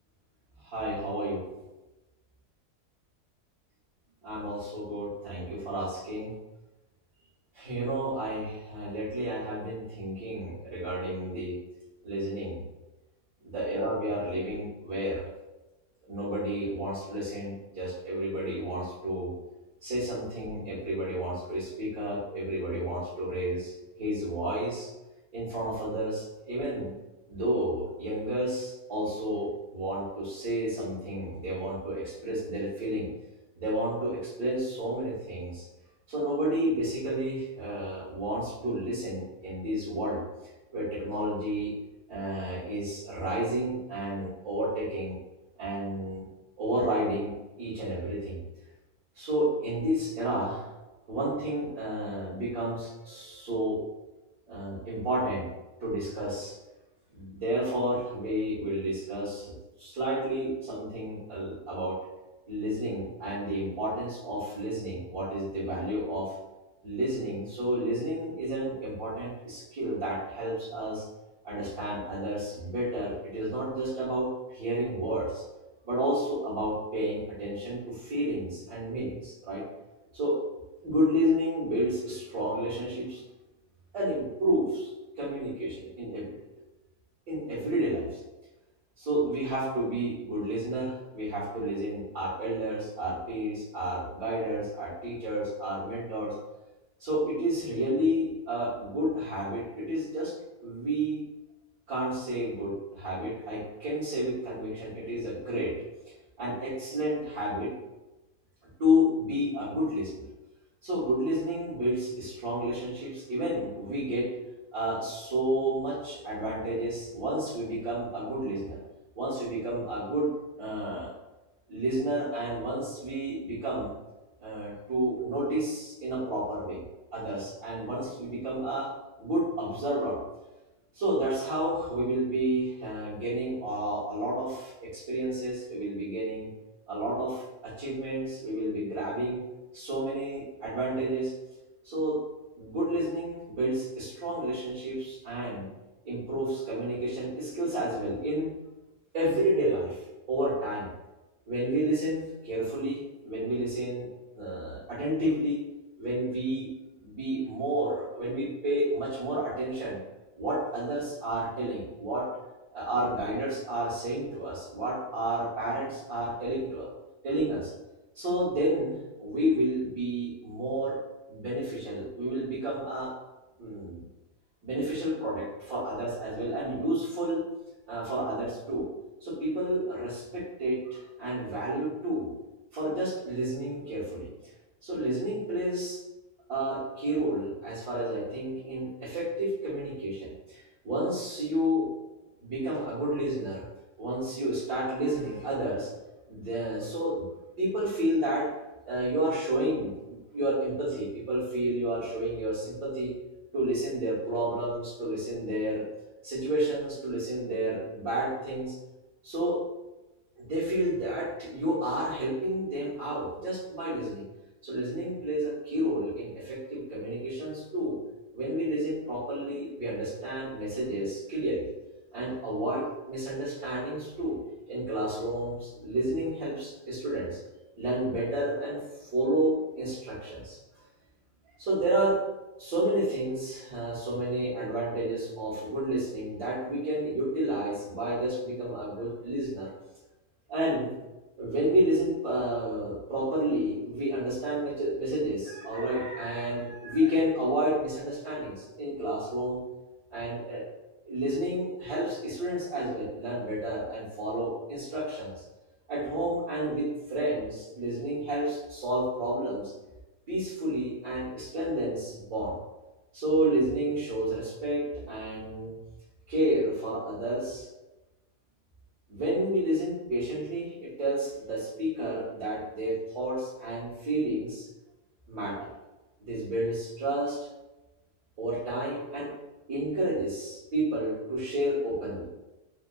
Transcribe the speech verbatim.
Hi, how are you? I'm also good. Thank you for asking. You know, I uh, lately I have been thinking regarding the listening, the era we are living where nobody wants to listen, just everybody wants to say something, everybody wants to speak up, everybody wants to raise his voice in front of others, even though youngers also want to say something, they want to express their feeling, they want to explain so many things. So nobody basically uh, wants to listen in this world where technology uh, is rising and overtaking and overriding each and everything. So in this era, one thing uh, becomes so uh, important to discuss. Therefore, we will discuss slightly something uh, about listening and the importance of listening. What is the value of listening? So, listening is an important skill that helps us understand others better. It is not just about hearing words, but also about paying attention to feelings and meanings, right? So, good listening builds strong relationships and improves communication in every in everyday lives. So we have to be good listener, we have to listen our elders, our peers, our guiders, our teachers, our mentors. So it is really a good habit. It is just we can't say good habit, I can say with conviction it is a great an excellent habit to be a good listener. So good listening builds strong relationships. Even we get uh, so much advantages once we become a good listener. Once we become a good uh, listener, and once we become uh, to notice in a proper way others, and once we become a good observer, so that's how we will be uh, gaining uh, a lot of experiences, we will be gaining a lot of achievements, we will be grabbing so many advantages. So good listening builds strong relationships and improves communication skills as well in everyday life over time. When we listen carefully, when we listen uh, attentively, when we be more when we pay much more attention what others are telling, what uh, our guiders are saying to us, what our parents are telling to telling us, so then we will be more beneficial, we will become a mm, beneficial product for others as well, and useful uh, for others too. So people respect it and value too for just listening carefully. So listening plays a key role, as far as I think, in effective communication. Once you become a good listener, once you start listening others, the, so people feel that uh, you are showing your empathy, people feel you are showing your sympathy to listen their problems, to listen their situations, to listen their bad things. So they feel that you are helping them out just by listening. So listening plays a key role in effective communications too. When we listen properly, we understand messages clearly and avoid misunderstandings too. In classrooms, listening helps students learn better and follow instructions. So there are so many things, uh, so many advantages of good listening that we can utilize by just become a good listener. And when we listen uh, properly, we understand mech- messages, all right, and we can avoid misunderstandings in classroom. And uh, listening helps students as well learn better and follow instructions. At home and with friends, listening helps solve problems peacefully and strengthens bond. So listening shows respect and care for others. When we listen patiently, it tells the speaker that their thoughts and feelings matter. This builds trust over time and encourages people to share openly.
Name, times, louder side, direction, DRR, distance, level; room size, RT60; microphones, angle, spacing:
voice 1, 0.6-1.4 4.2-6.3 7.5-11.6 12.0-12.6 13.4-15.3 16.0-19.3 19.8-23.7 24.0-24.9 25.3-26.9 27.3-33.1 33.6-35.7 36.1-40.2 40.7-41.7 42.1-45.2 45.6-46.2 46.6-48.4 49.1-50.7 51.1-53.8 54.5-55.5 55.8-56.6 57.1-62.0 62.5-66.3 66.8-71.0 71.4-75.4 75.8-79.6 80.1-80.4 80.8-83.2 83.9-84.9 85.2-86.3 87.3-88.2 89.0-96.3 97.0-100.3 100.6-101.2 101.9-105.7 106.4-107.7 108.8-110.1 110.8-114.3 114.7-118.8 119.2-120.3 120.6-121.1 121.7-123.9 124.4-126.8 127.1-128.9 129.2-130.2 130.9-136.5 136.9-139.4 139.7-141.3 141.8-142.2 142.6-145.7 146.0-148.6 149.1-150.9 151.5-155.6 156.0-156.7 157.0-160.0 160.4-162.3 162.7-166.9 167.2-167.7 168.2-171.0 171.3-173.1 173.6-174.0 174.6-177.4 177.9-178.9 179.2-182.3 182.7-184.3 184.8-186.0 186.5-191.9 192.4-193.6 194.0-195.9 196.3-197.3 197.6-198.5 198.8-203.1 203.5-205.8 206.2-208.8 209.2-209.6 210.4-214.2 214.6-218.0 218.3-221.7 222.1-224.4 224.7-227.4 227.8-230.6 231.6-232.2 232.6-239.7 240.5-240.9 241.4-249.6 250.1-250.6 251.1-255.4 255.9-259.7 260.3-262.6 263.1-265.7 266.3-267.7 269.1-274.7 275.3-275.7 276.2-277.5 278.4-279.3 279.7-282.2, right 1 dB, 65° right, -12 dB, 1.8 m, -31 dB
4.8 x 2.3 x 2.2 m, 1.0 s
omnidirectional pair, 1.7 m